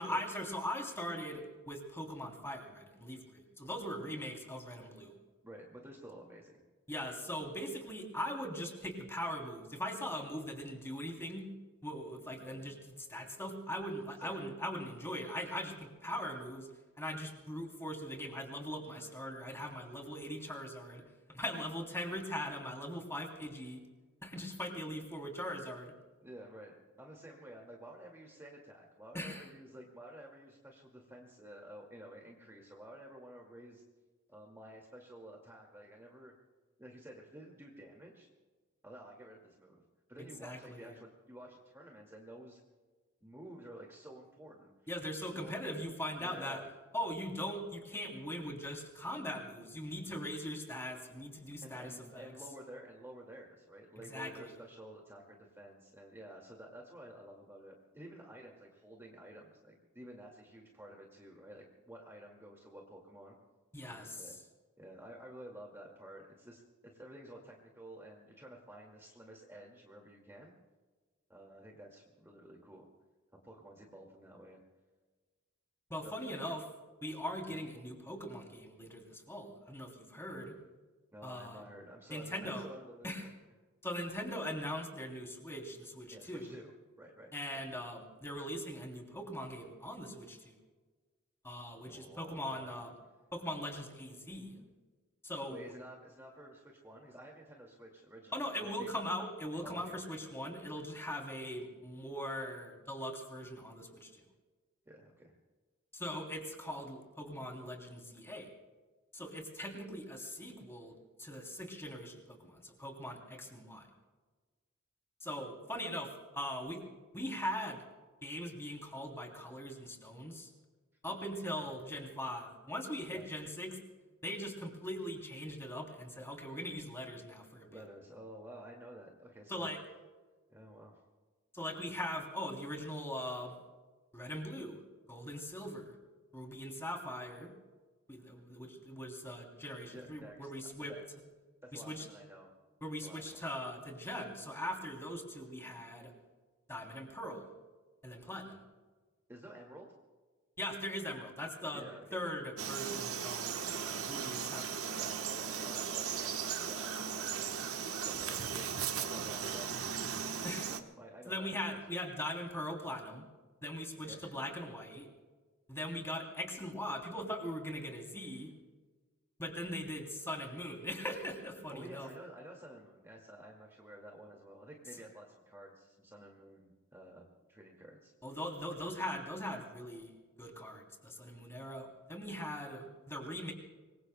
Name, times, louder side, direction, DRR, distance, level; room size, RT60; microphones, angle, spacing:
voice 1, 0.0-5.1 6.9-11.5 11.8-16.7 17.0-23.8 24.2-25.9 29.1-29.5 40.2-40.9 44.9-46.6 46.9-52.3 54.0-54.5 63.7-64.3 75.9-76.6 77.0-80.6 81.2-81.6 82.1-82.7 83.0-83.2 83.8-86.6 87.3-90.6 91.4-92.9 93.3-94.6 95.2-95.7 98.3-104.2 105.9-108.5 109.1-113.9 115.2-117.8 118.2-120.5 121.0-123.8 124.2-127.8 129.5-129.8 131.5-133.5 134.1-134.8 135.1-135.9 136.3-137.5 138.1-140.9 141.7-142.1 142.8-146.1 146.7-147.5 148.0-148.6 150.6-154.8 160.4-160.7 161.2-163.3 163.6-165.1 165.7-168.5 169.4-172.1 178.2-180.1 180.4-183.5, equal, 10° left, 2 dB, 3.0 m, -41 dB
voice 2, 5.4-6.6 12.4-12.6 14.2-14.4 26.2-33.8 34.3-36.3 36.8-38.3 38.8-39.8 40.1-42.6 43.2-44.7 45.3-45.6 46.2-46.7 50.0-50.3 51.6-63.4 63.9-64.3 64.8-70.5 71.3-72.9 73.4-74.6 76.0-76.5 80.3-80.5 81.1-83.1 86.1-86.7 87.0-87.6 91.9-92.8 95.5-98.9 99.6-100.0 104.9-105.3 121.6-121.7 123.1-123.2 127.7-129.7 130.5-131.0 139.9-140.5 140.8-141.0 141.6-142.5 143.0-143.4 149.3-149.9 151.7-152.2 155.0-161.6 164.0-164.2 171.7-178.1 178.6-179.2, right 1 dB, 10° right, 0 dB, 2.1 m, -52 dB
Frog, 152.6-160.8, right 7 dB, 75° right, 1.2 m, -37 dB
26.0 x 22.5 x 2.2 m, 1.4 s
head